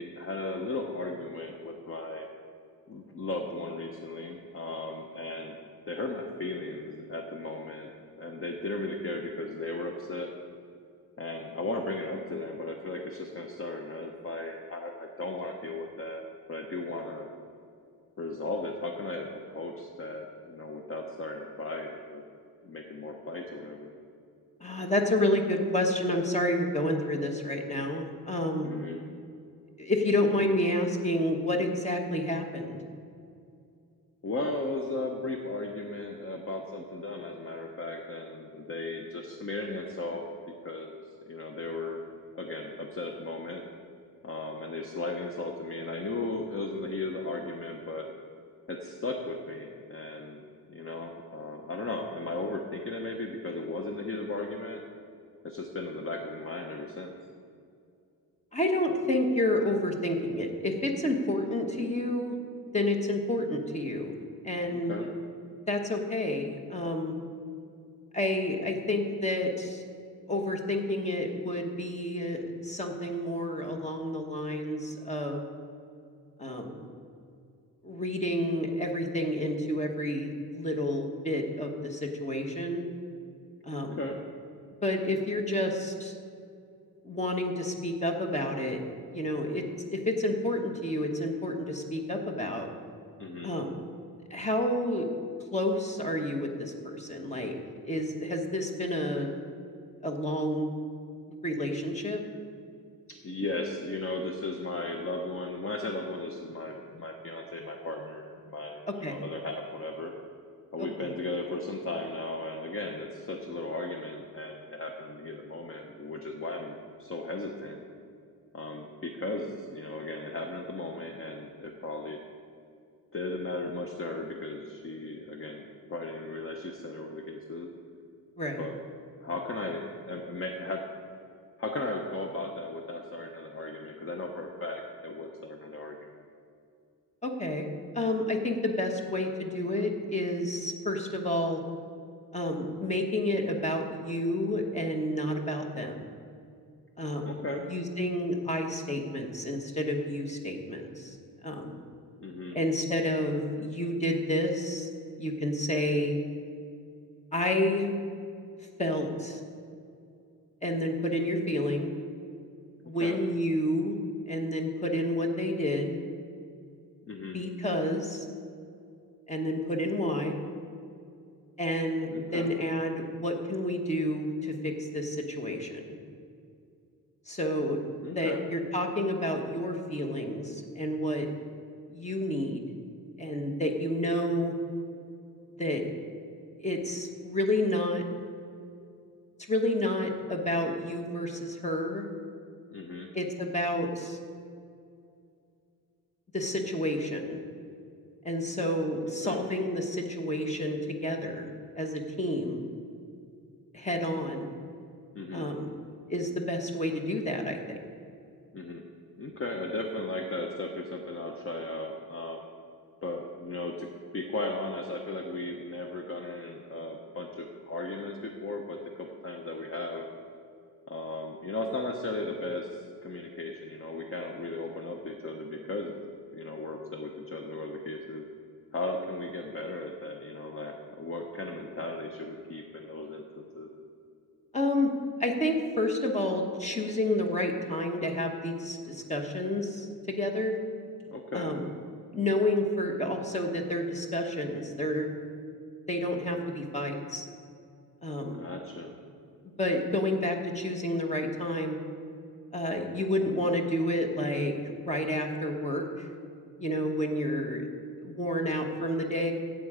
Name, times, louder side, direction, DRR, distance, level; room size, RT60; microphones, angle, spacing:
voice 1, 0.0-2.3 2.9-5.6 5.8-7.9 8.2-10.3 11.2-17.3 18.2-22.2 22.6-23.9 28.6-29.0 34.2-40.3 40.6-40.9 41.3-42.0 42.3-43.6 44.2-48.1 48.7-50.4 50.7-54.8 55.4-57.1 64.7-65.1 83.7-84.2 93.2-93.5 103.1-110.1 110.7-117.8 118.5-122.2 123.1-125.6 125.9-127.7 128.6-128.8 129.2-130.8 131.6-136.1 147.2-147.7 152.2-152.6 163.0-163.2 167.1-167.4 172.1-172.5 178.0-178.5 192.7-193.1 199.0-199.4 205.1-205.5 208.5-208.8 209.2-212.4 213.0-213.9 214.1-220.1 220.9-226.0 226.3-228.3 228.7-233.7 241.1-241.5 248.3-249.0, left 2 dB, 35° left, 2 dB, 0.8 m, -36 dB
voice 2, 24.6-28.7 29.8-32.8 58.5-62.4 62.7-64.2 64.4-64.9 65.7-67.2 68.1-69.8 70.3-75.4 76.4-76.9 77.8-82.9 83.6-84.0 84.8-86.1 87.0-88.8 89.1-89.6 89.9-92.7 93.4-93.8 94.3-95.1 95.5-97.5 97.9-99.4 100.0-100.7 101.4-102.2 109.0-109.2 110.8-111.1 128.4-128.6 137.2-137.7 137.9-141.6 142.3-146.1 147.0-147.3 147.7-151.2 151.4-151.8 152.5-154.9 155.2-156.2 157.3-157.9 158.8-159.4 160.6-161.9 162.8-164.0 164.3-166.0 167.3-168.2 169.3-170.3 171.6-175.8 177.3-177.8 178.1-181.3 181.9-182.6 183.2-184.5 185.6-185.8 186.6-188.0 189.5-192.1 193.1-194.2 196.3-197.4 198.2-201.5 201.8-202.6 203.7-204.5 205.3-205.7 206.1-207.8 234.5-234.9 235.2-240.6 241.3-241.6 242.1-245.1 245.9-247.3 248.0-248.4 249.6-251.8 252.5-256.1 256.6-257.7 258.0-259.3, left 1 dB, 20° left, 3 dB, 1.2 m, -30 dB
16.0 x 7.7 x 4.9 m, 2.4 s
wide cardioid pair, 170°, 36 cm